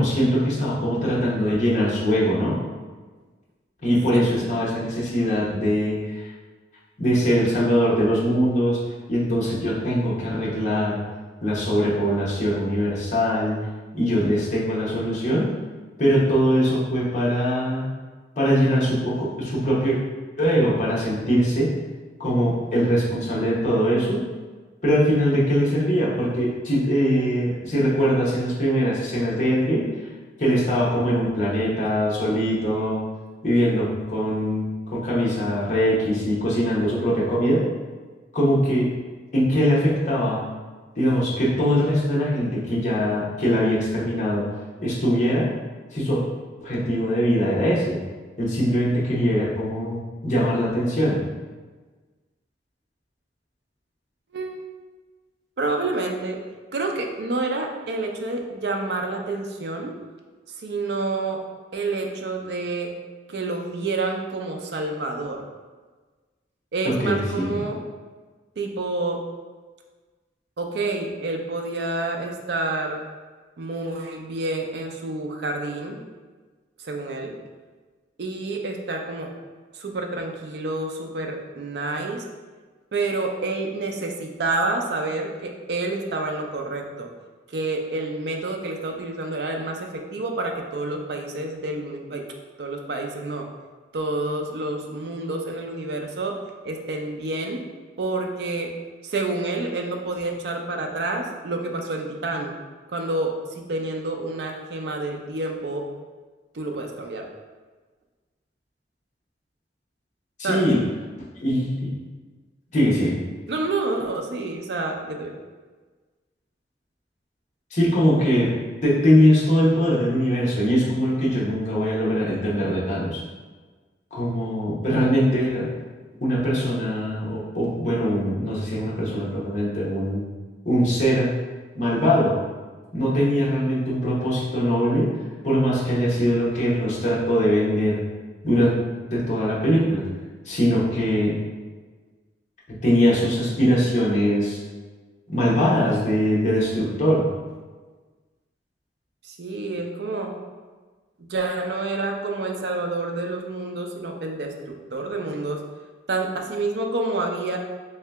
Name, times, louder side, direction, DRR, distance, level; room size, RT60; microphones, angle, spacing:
voice 1, 0.0-2.5 3.8-6.3 7.0-8.8 9.1-11.0 11.4-13.6 13.9-15.5 16.0-17.9 18.4-20.0 20.4-21.7 22.2-24.2 24.8-29.9 30.4-33.0 33.4-37.6 38.3-38.9 39.3-40.4 41.0-44.4 44.8-45.5 45.9-46.2 46.6-48.0 48.4-51.2 66.8-67.6 110.4-110.8 111.4-111.9 112.7-113.2 117.7-118.5 118.8-123.2 124.1-125.7 126.2-130.2 130.6-131.3 131.7-132.4 132.9-135.1 135.4-138.0 138.4-138.8 139.1-140.1 140.4-141.3 142.8-144.6 145.3-147.3, equal, 40° left, -6 dB, 0.9 m, -22 dB
voice 2, 4.1-4.5 54.3-54.7 55.6-56.4 56.7-60.0 60.6-61.4 61.7-62.9 63.3-65.4 66.7-67.8 68.6-69.3 70.6-73.0 73.6-76.0 76.8-77.3 78.2-79.3 79.7-82.2 82.9-87.1 87.5-92.2 92.6-93.5 93.9-97.6 98.0-98.7 99.0-102.5 102.9-105.9 106.5-107.3 110.4-110.7 113.5-115.3 149.2-150.4 151.2-155.6 156.1-157.6, right 2 dB, 65° right, 3 dB, 0.5 m, -28 dB
3.2 x 2.8 x 3.3 m, 1.3 s
head